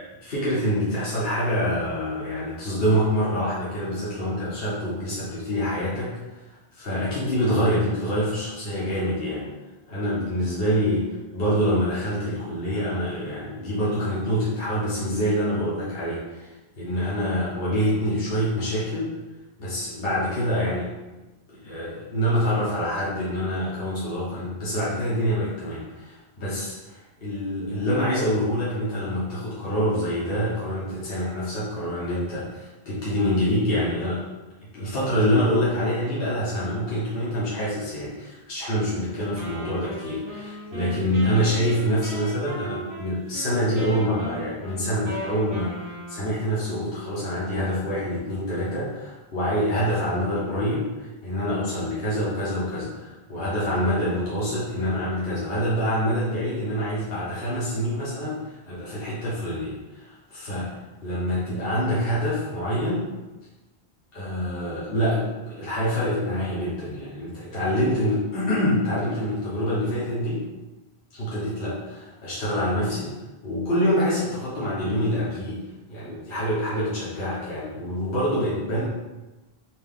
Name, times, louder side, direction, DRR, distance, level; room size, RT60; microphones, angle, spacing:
voice 1, 0.0-6.2 6.7-9.5 9.9-16.5 16.8-19.2 19.6-20.9 21.6-34.2 34.6-60.7 61.0-63.1 64.1-70.4 71.1-73.2 73.4-75.6 75.9-78.9, equal, 65° left, -9 dB, 1.4 m, -26 dB
Wind instrument woodwind instrument, 39.4-46.5, right 1 dB, 80° right, 1.4 m, -38 dB
4.5 x 2.9 x 3.6 m, 1.1 s
omnidirectional pair, 1.1 m